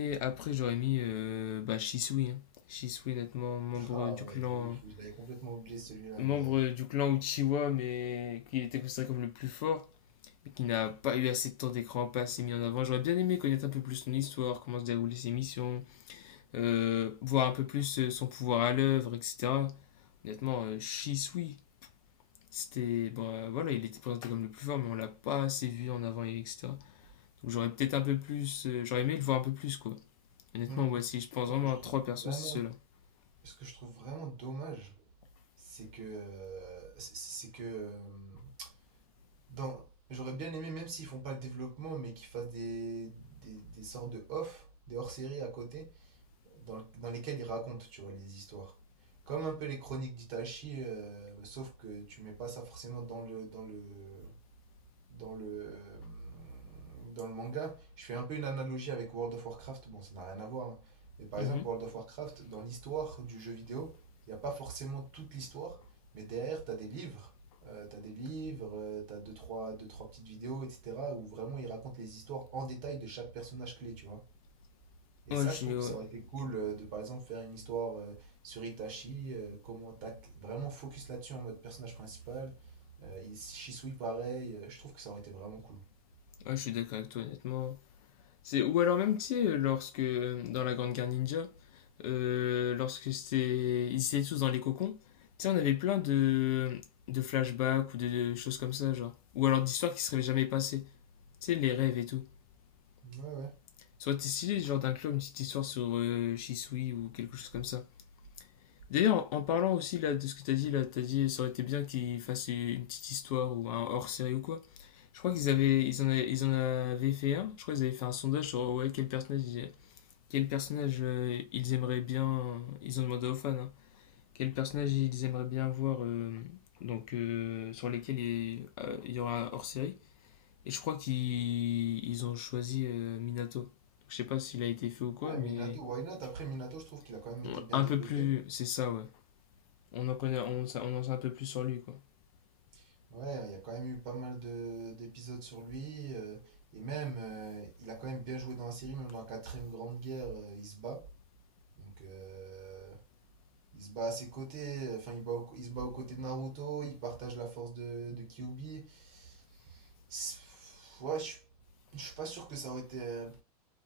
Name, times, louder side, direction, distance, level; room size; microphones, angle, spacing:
voice 1, 0.0-2.4 2.7-4.8 6.2-9.9 10.5-19.8 20.2-21.6 22.5-26.8 27.4-30.0 30.5-32.7 61.4-61.7 75.3-76.0 86.4-87.8 88.4-95.0 95.4-100.9 101.4-102.3 104.0-107.9 108.9-119.7 120.3-123.7 124.3-130.0 130.7-133.7 134.1-135.8 137.4-139.1 139.9-142.0, left 11 dB, 65° left, 0.4 m, -32 dB
voice 2, 3.7-6.6 30.7-31.0 31.5-31.9 32.2-32.7 33.4-34.9 35.6-38.7 39.5-46.2 46.4-48.8 49.3-54.3 55.1-64.0 64.3-65.8 66.1-67.3 67.6-74.3 75.3-82.7 83.0-85.8 103.0-103.5 135.2-138.3 142.7-151.1 151.8-153.0 153.7-161.4 161.9-163.4, right 5 dB, 50° right, 1.1 m, -41 dB
2.6 x 2.6 x 2.7 m
hypercardioid pair, 105°, 20 cm